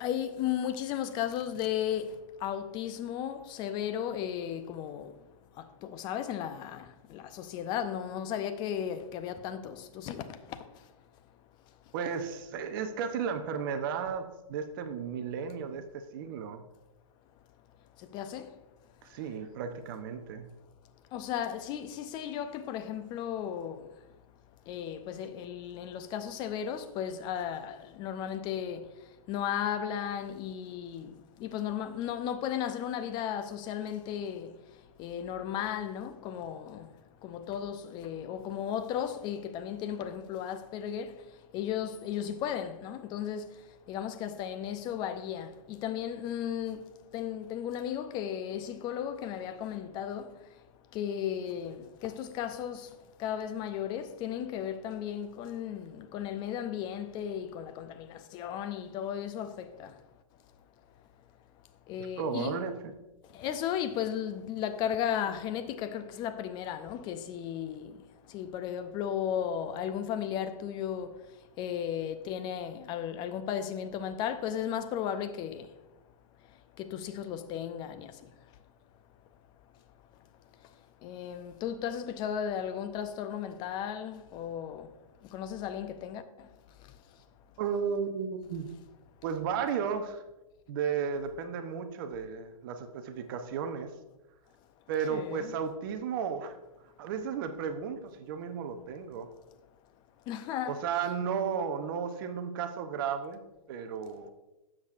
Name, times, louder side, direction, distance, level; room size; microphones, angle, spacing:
voice 1, 0.0-2.1 2.4-5.1 5.9-6.8 7.1-10.3 18.1-18.5 21.1-23.8 24.7-28.8 29.3-31.1 31.4-34.5 35.0-36.9 37.2-41.1 41.5-43.4 43.9-46.9 47.1-50.3 50.9-52.9 53.2-59.9 61.9-62.6 63.4-67.9 68.3-71.1 71.6-75.7 76.9-78.1 81.0-84.9 85.3-86.2 95.1-95.5 100.3-100.8, left 9 dB, 25° left, 0.6 m, -35 dB
voice 2, 11.9-16.6 19.0-20.5 62.0-62.9 87.6-88.7 89.2-90.2 90.7-93.9 94.9-96.6 97.0-99.3 100.7-103.4 103.7-104.3, right 6 dB, 35° right, 0.8 m, -34 dB
12.5 x 7.5 x 2.5 m
figure-of-eight pair, 125°, 19 cm